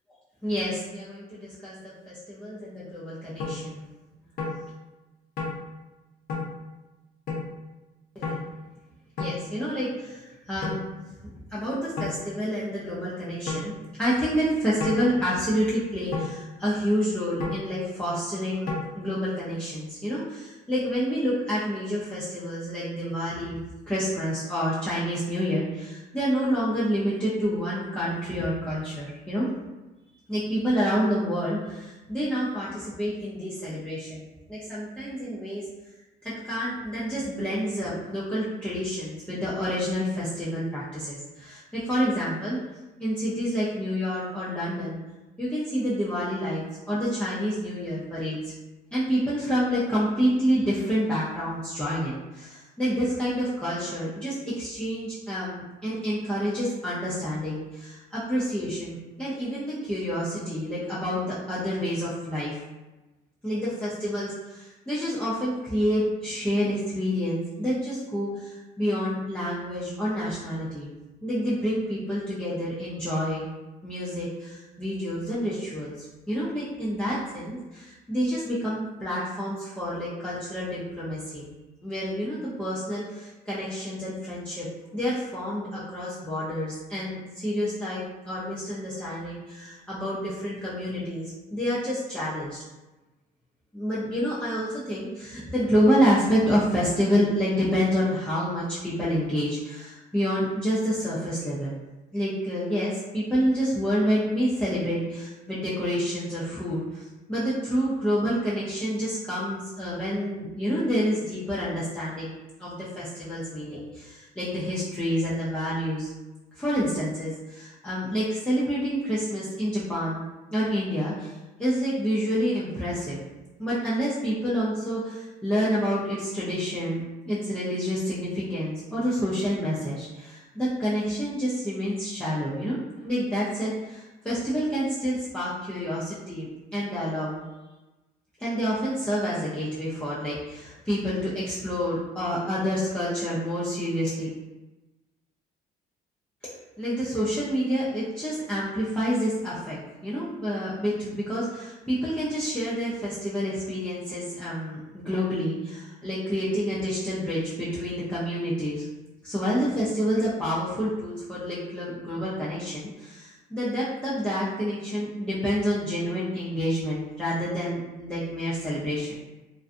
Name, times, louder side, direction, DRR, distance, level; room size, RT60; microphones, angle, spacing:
voice 1, 0.4-3.8 8.2-8.5 9.2-10.8 11.2-13.7 14.0-18.7 18.9-29.5 30.3-35.6 36.2-42.6 43.0-45.0 45.4-48.5 48.9-62.6 63.4-70.9 71.2-73.5 73.8-81.5 81.8-84.7 84.9-92.6 93.7-101.8 102.1-107.0 107.3-112.3 112.6-116.1 116.6-120.2 120.5-123.2 123.6-137.4 138.4-144.3 146.8-149.8 150.0-158.9 159.2-169.2, equal, 5° left, -10 dB, 0.6 m, -28 dB
sound 1, 3.4-3.6 4.4-4.6 5.4-5.6 6.3-6.5 7.3-7.4 8.2-8.4 9.2-9.4 10.6-10.8 12.0-12.2 13.5-13.7 14.8-15.0 16.1-16.3 17.4-17.6 18.7-18.8, left 4 dB, 60° left, 0.7 m, -30 dB
2.5 x 2.2 x 2.5 m, 1.1 s
cardioid pair, 110°, 17 cm